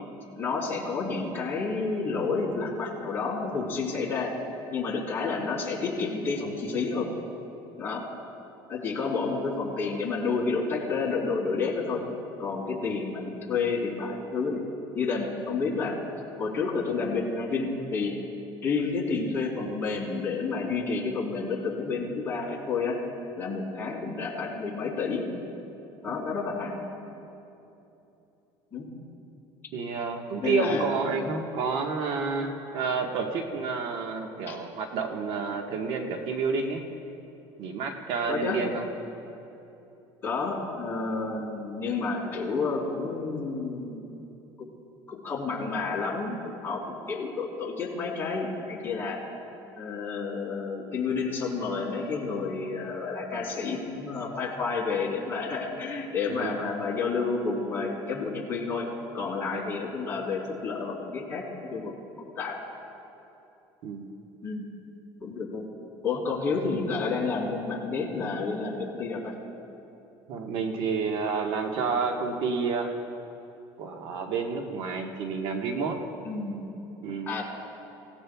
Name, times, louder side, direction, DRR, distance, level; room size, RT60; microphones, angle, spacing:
voice 1, 0.4-4.3 4.7-7.1 7.8-8.0 8.7-12.0 12.4-14.6 14.9-16.0 16.4-18.1 18.6-23.0 23.4-25.2 26.0-26.8 28.7-28.9 30.4-31.0 34.5-34.6 38.3-38.6 40.2-44.0 44.6-44.7 45.1-49.2 49.8-58.9 59.1-61.9 62.4-62.6 64.4-64.7 65.2-65.6 66.0-69.3 76.2-76.5 77.3-77.4, left 4 dB, 25° left, -5 dB, 3.7 m, -30 dB
voice 2, 29.7-36.9 37.6-38.8 56.3-56.5 59.5-59.7 63.8-64.1 70.3-72.9 73.8-76.0 77.0-77.4, right 4 dB, 65° right, 3 dB, 1.4 m, -29 dB
27.5 x 17.0 x 2.3 m, 2.9 s
cardioid pair, 145°, 10 cm